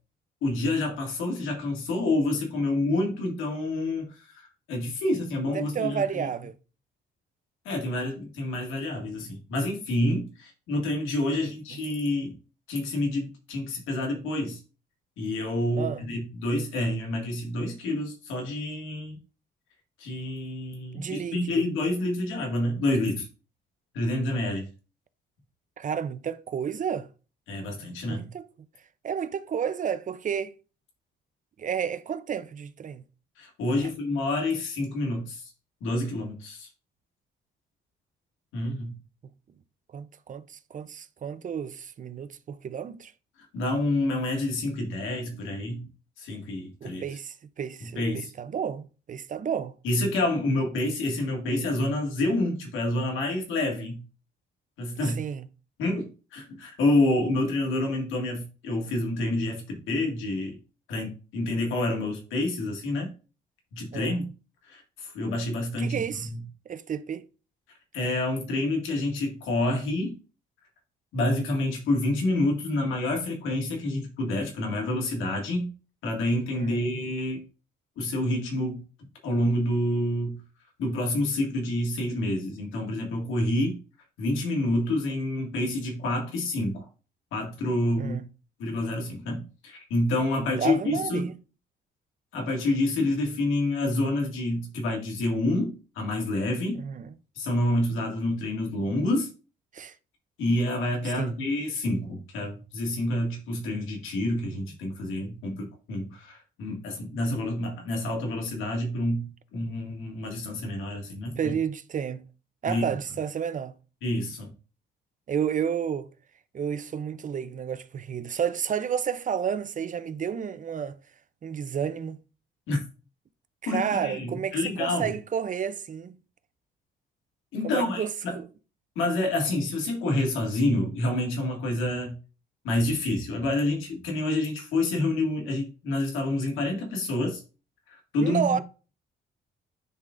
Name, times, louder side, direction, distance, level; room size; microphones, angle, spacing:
voice 1, 0.4-4.3 4.7-6.3 7.7-12.3 12.7-14.6 15.2-19.2 20.0-23.3 23.9-24.7 27.5-28.3 33.4-35.4 35.8-36.7 38.5-39.0 43.5-45.9 46.2-47.0 47.8-48.3 49.8-54.0 54.8-55.2 55.8-60.5 60.9-63.1 63.7-64.3 64.7-66.4 67.9-70.2 71.1-75.7 76.0-77.4 78.0-78.8 79.2-80.4 80.8-83.8 84.2-86.9 87.3-88.2 88.6-91.3 92.3-96.8 97.4-99.3 100.4-111.6 112.6-113.0 114.0-114.5 122.7-122.8 123.7-125.1 127.5-128.4 129.0-132.2 132.6-137.4 137.9-138.6, left 1 dB, 90° left, 1.9 m, -28 dB
voice 2, 5.5-6.5 11.3-11.8 15.8-16.0 20.9-21.7 25.8-27.1 28.1-28.5 29.0-30.5 31.6-33.0 39.9-43.1 46.8-49.7 55.0-55.5 63.9-64.2 65.8-66.3 66.7-67.3 76.5-76.9 88.0-88.3 90.4-91.3 96.8-97.1 99.7-99.9 101.0-101.3 111.4-112.3 112.6-113.8 115.3-116.1 116.5-121.0 121.4-122.2 123.6-126.2 127.6-128.5 138.2-138.6, right 7 dB, 40° right, 0.5 m, -31 dB
10.0 x 3.7 x 2.5 m
cardioid pair, 90°, 20 cm